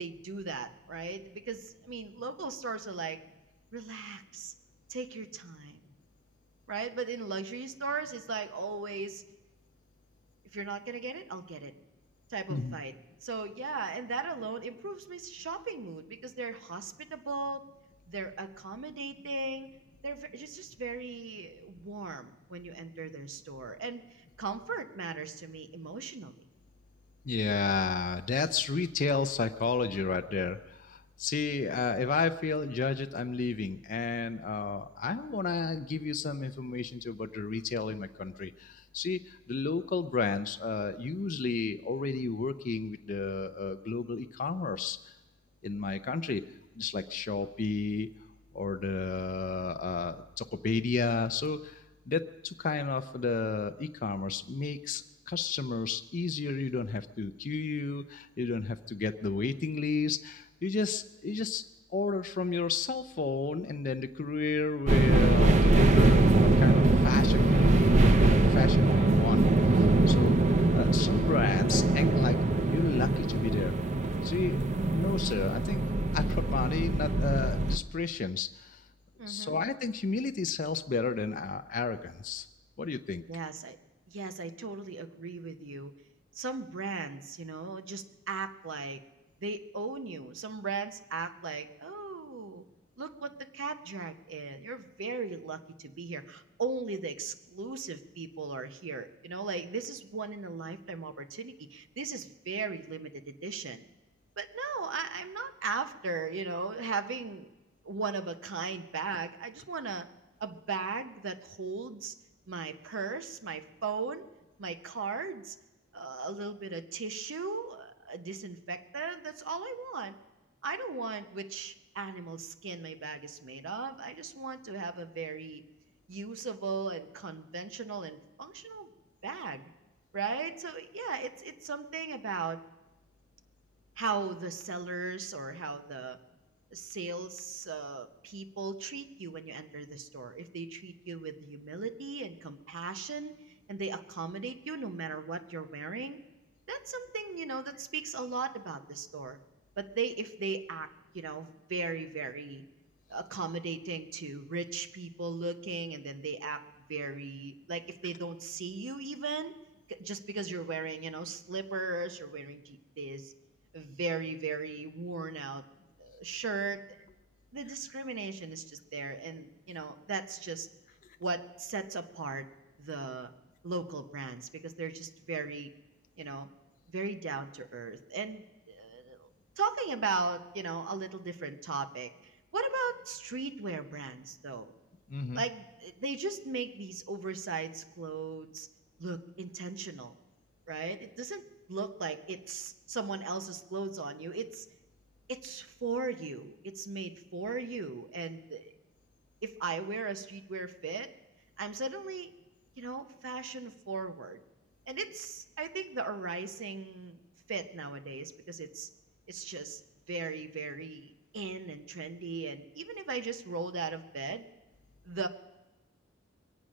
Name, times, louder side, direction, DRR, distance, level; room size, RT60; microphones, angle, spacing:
voice 1, 0.0-3.2 3.7-4.5 4.9-5.8 6.7-9.2 10.5-11.7 12.3-12.9 13.2-17.6 18.1-19.8 20.0-26.3 79.2-79.6 83.3-83.8 84.1-85.9 86.3-89.0 89.4-92.6 93.0-103.8 104.4-107.5 107.8-110.1 110.4-112.1 112.5-114.3 114.6-115.5 115.9-120.2 120.6-125.6 126.1-128.9 129.2-129.7 130.1-132.6 134.0-136.2 136.7-143.4 143.7-146.2 146.7-149.4 149.8-152.6 153.1-156.6 156.9-159.5 159.9-163.3 163.7-165.6 166.0-167.0 167.5-170.7 171.2-172.5 172.8-173.3 173.6-175.7 176.2-176.5 176.9-179.3 179.6-182.1 182.5-184.7 185.3-188.7 189.0-190.1 190.7-194.7 195.3-198.7 199.4-201.1 201.6-202.3 202.8-204.4 204.9-207.2 207.5-208.9 209.3-209.8 210.1-214.5 215.0-215.3, right 4 dB, 85° right, 10 dB, 0.8 m, -37 dB
voice 2, 27.2-45.1 45.6-46.4 46.8-48.1 48.5-61.6 61.9-69.4 69.8-72.4 72.7-73.7 74.2-75.8 76.1-78.9 79.3-82.5 82.8-83.2 185.1-185.4, left 4 dB, 40° left, 8 dB, 0.4 m, -32 dB
sound 1, 64.9-77.8, right 2 dB, 35° right, 0.5 m, -23 dB
23.0 x 8.7 x 6.3 m, 1.0 s
head